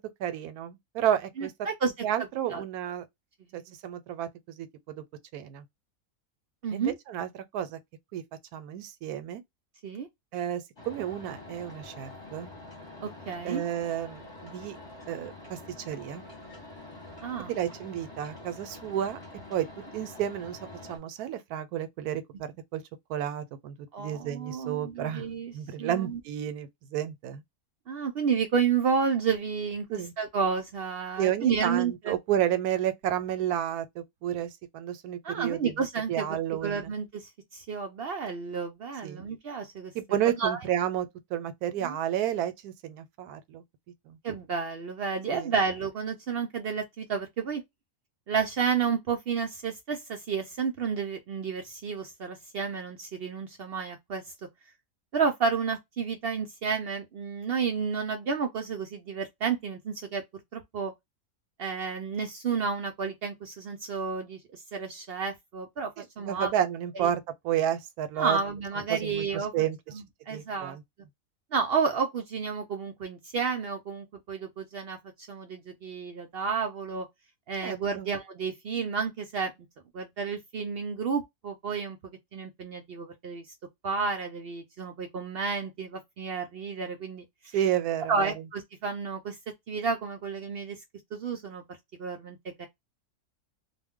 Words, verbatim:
molto carino, però ecco è Mh, stato sai più cos'è che altro capitato? una Sì, cioè ci sì. siamo trovati così tipo dopo cena. E Mh-mh. invece un'altra cosa che qui facciamo insieme, Sì. ehm, siccome una è una chef, Okay. ehm, di, ehm, pasticceria Ah. quindi lei ci invita a casa sua e poi tutti insieme, non so, facciamo sai le fragole quelle ricoperte col cioccolato con tutti i disegni Oh, sopra, bellissimo. brillantini, presente? Ah, quindi vi coinvolgevi in Sì. questa Sì, cosa. ogni Quindi è tanto, mentre oppure le mele caramellate, oppure sì, quando sono i Ah, quindi periodi di cose per di anche Halloween. particolarmente sfizio bello, bello, Sì. mi piace questa Tipo noi cosa e compriamo tutto il Mh. materiale, lei ci insegna a farlo, capito? Che bello, vedi? È Sì. bello quando ci sono anche delle attività, perché poi la cena un po' fine a sé stessa, sì, è sempre un devi un diversivo stare assieme, non si rinuncia mai a questo, però fare un'attività insieme mhmm, noi non abbiamo cose così divertenti, nel senso che purtroppo, ehm, nessuno ha una qualità in questo senso di essere chef, però Sì, facciamo ma altro vabbè non magari importa poi esserlo, no, eh, vabbè son cose magari molto o semplici, facciamo ti dico eh. esatto. No, o o cuciniamo comunque insieme o comunque poi dopo cena facciamo dei giochi da tavolo, ehm, Certo. guardiamo dei film, anche se, insom guardare il film in gruppo poi è un pochettino impegnativo, perché devi stoppare, devi ci sono poi i commenti, va a finire a ridere, quindi Sì, è vero, è però vero. ecco si fanno queste attività come quelle che mi hai descritto tu, sono particolarmente ca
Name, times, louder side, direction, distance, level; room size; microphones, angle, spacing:
voice 1, 0.2-1.5 2.0-3.0 3.5-4.3 4.6-5.0 5.3-5.6 6.7-7.8 8.1-8.2 8.5-9.4 10.3-12.5 13.4-14.8 15.1-16.2 17.5-19.2 19.5-19.7 19.9-20.6 20.9-22.8 23.1-25.3 25.5-27.4 29.9-30.1 31.2-36.9 39.0-39.3 39.9-43.6 44.1-44.2 45.3-45.5 66.0-68.4 68.9-69.8 70.3-70.8 77.6-78.1 87.5-88.4, right 10 dB, 90° right, 1.1 m, -31 dB
voice 2, 1.4-1.9 2.5-2.6 3.5-3.6 6.6-7.0 9.8-10.1 13.0-13.6 17.2-17.5 23.9-25.5 25.8-26.2 27.9-32.2 35.2-36.3 36.6-39.9 40.4-40.6 41.8-42.0 44.2-47.6 48.3-54.2 55.1-60.2 60.5-60.9 61.6-66.5 67.0-67.1 68.2-69.6 69.9-70.8 71.5-77.1 77.5-79.5 79.9-82.0 82.3-83.4 83.8-87.6 88.1-89.3 89.7-90.8 91.1-91.6 92.0-92.7, right 5 dB, 65° right, 0.6 m, -31 dB
sound 1, 10.8-21.0, left 2 dB, 20° left, 0.9 m, -46 dB
2.4 x 2.1 x 3.5 m
omnidirectional pair, 1.6 m